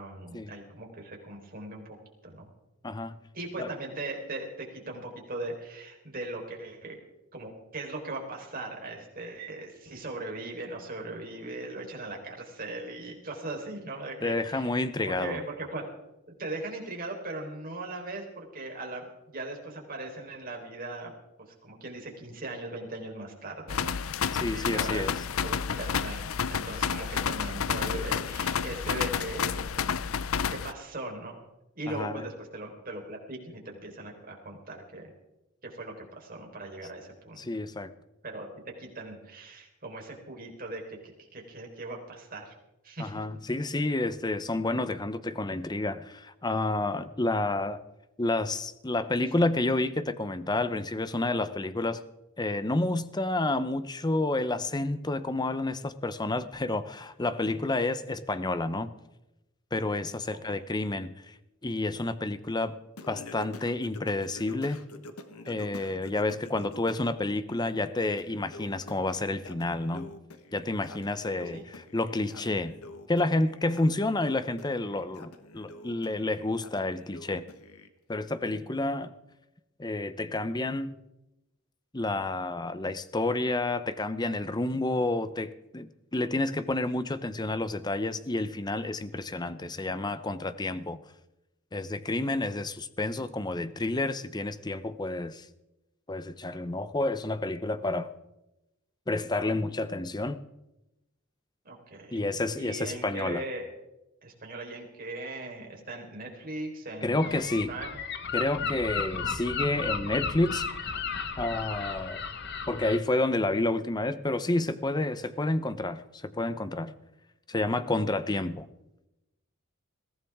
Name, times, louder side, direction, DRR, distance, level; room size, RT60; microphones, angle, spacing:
voice 1, 0.0-1.9 2.2-2.5 3.3-7.0 7.3-14.8 15.0-15.9 16.4-25.1 25.4-29.7 30.5-31.4 31.8-35.1 35.6-37.5 38.2-38.5 38.8-42.5 42.8-43.2 60.4-60.6 71.5-71.7 101.6-102.2 102.6-103.6 104.2-107.4 107.7-108.0, right 2 dB, 40° right, 0 dB, 4.0 m, -39 dB
voice 2, 2.8-3.2 3.6-3.7 14.2-15.4 24.3-25.1 31.9-32.3 37.4-37.9 43.0-47.8 48.2-52.0 52.4-58.9 59.7-61.4 61.6-62.8 63.1-64.8 65.5-70.1 70.5-72.7 73.1-77.5 78.1-79.1 79.8-81.0 81.9-91.0 91.7-95.5 96.1-98.1 99.1-100.4 102.1-103.4 107.0-107.7 108.3-110.9 111.4-112.2 112.7-116.9 117.5-118.7, left 2 dB, 20° left, 13 dB, 0.7 m, -30 dB
sound 1, 23.7-30.7, left 7 dB, 65° left, 0.5 m, -30 dB
Singing, 63.0-67.1 67.5-77.9, left 2 dB, 85° left, 1.4 m, -47 dB
Gull seagull, 107.2-113.0, left 5 dB, 50° left, 1.2 m, -34 dB
21.5 x 16.5 x 3.6 m, 0.94 s
head